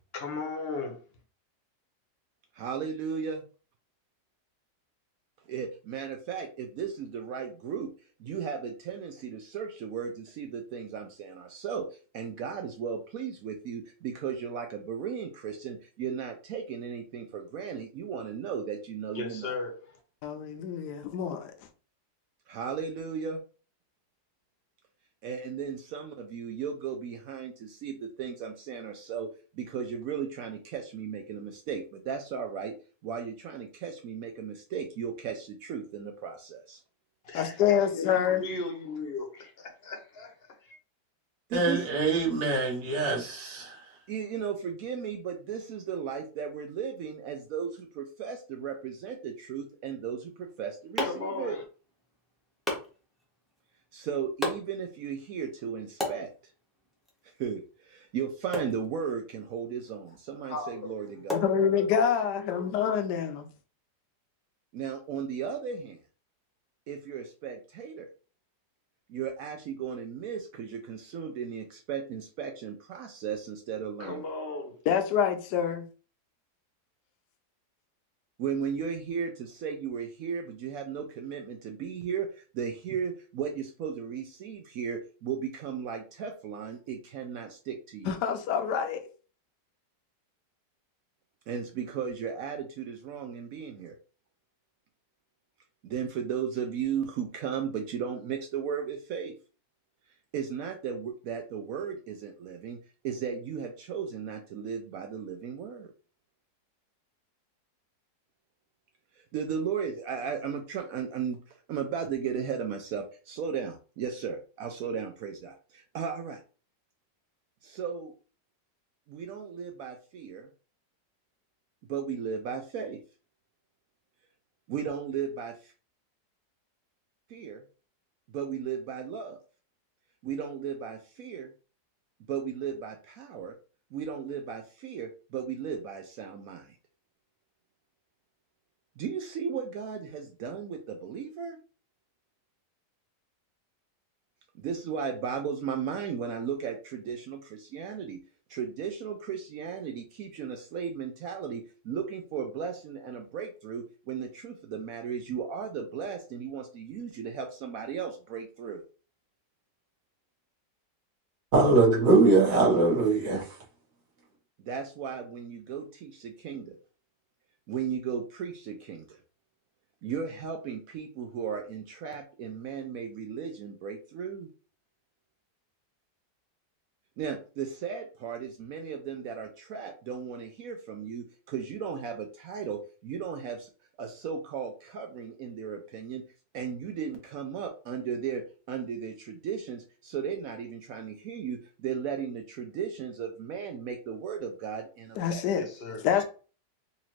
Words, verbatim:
Come on. Hallelujah. It, matter of fact, if this is the right group, you have a tendency to search the word to see if the things I'm saying are so. And God is well pleased with you because you're like a Berean Christian. You're not taking anything for granted. You want to know that you know. Yes, you know. Sir. Hallelujah. Come on. Hallelujah. And then some of you, you'll go behind to see if the things I'm saying are so because you're really trying to catch me making a mistake. But that's all right. While you're trying to catch me make a mistake, you'll catch the truth in the process. That's there, sir. Real, real. And amen. Yes. You, you know, forgive me, but this is the life that we're living as those who profess to represent the truth and those who profess to receive it. So even if you're here to inspect, you'll find the word can hold its own. Somebody say glory to God. Glory to God. Come on now. Now, on the other hand, if you're a spectator, you're actually going to miss because you're consumed in the expect inspection process instead of learning. Come on. That's right, sir. When, when you're here to say you were here, but you have no commitment to be here, the here, what you're supposed to receive here will become like Teflon. It cannot stick to you. That's all right. And it's because your attitude is wrong in being here. Then for those of you who come, but you don't mix the word with faith, it's not that, that the word isn't living, it's that you have chosen not to live by the living word. The, the Lord, I, I, I'm, a, I'm, I'm, I'm about to get ahead of myself. Slow down. Yes, sir. I'll slow down. Praise God. Uh, all right. So we don't live by fear, but we live by faith. We don't live by fear, but we live by love. We don't live by fear, but we live by power. We don't live by fear, but we live by a sound mind. Do you see what God has done with the believer? This is why it boggles my mind when I look at traditional Christianity. Traditional Christianity keeps you in a slave mentality, looking for a blessing and a breakthrough, when the truth of the matter is you are the blessed and he wants to use you to help somebody else break through. Hallelujah, hallelujah. That's why when you go teach the kingdom, when you go preach the kingdom, you're helping people who are entrapped in man-made religion break through. Now, the sad part is many of them that are trapped don't want to hear from you because you don't have a title. You don't have a so-called covering in their opinion, and you didn't come up under their under their traditions, so they're not even trying to hear you. They're letting the traditions of man make the word of God in effect. That's it. Yes, sir. That's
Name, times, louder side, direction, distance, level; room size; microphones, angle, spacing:
voice 1, 0.1-1.0 19.1-19.9 37.2-39.5 39.9-40.3 51.0-51.6 60.4-61.9 74.0-74.8 195.6-196.2, left 3 dB, 45° left, 0.9 m, -36 dB
voice 2, 2.5-3.4 5.5-7.9 8.2-19.5 22.5-23.4 25.2-29.3 29.5-32.7 33.0-36.8 41.5-41.9 44.1-51.6 53.9-56.3 57.4-61.4 64.7-66.0 66.9-68.1 69.1-74.3 78.4-88.2 91.5-93.9 95.8-99.3 100.3-102.8 103.0-105.9 109.2-116.4 117.6-118.1 119.1-120.5 121.9-123.0 124.7-125.7 127.3-127.6 128.3-129.4 130.2-131.5 132.3-133.5 133.9-136.7 139.0-141.6 144.6-148.2 148.5-158.8 162.5-162.6 164.6-166.8 167.7-169.2 170.0-174.5 177.2-183.7 184.0-186.2 186.5-195.6, right 7 dB, 70° right, 0.8 m, -35 dB
voice 3, 20.2-21.5 37.3-38.4 61.3-63.5 74.9-75.9 88.0-89.0 195.2-195.6 196.0-196.2, left 8 dB, 75° left, 1.2 m, -26 dB
voice 4, 41.5-43.8 161.5-163.4, right 3 dB, 55° right, 1.6 m, -23 dB
sound 1, 50.3-62.2, left 1 dB, ahead, 0.5 m, -40 dB
4.1 x 2.5 x 3.0 m
omnidirectional pair, 1.8 m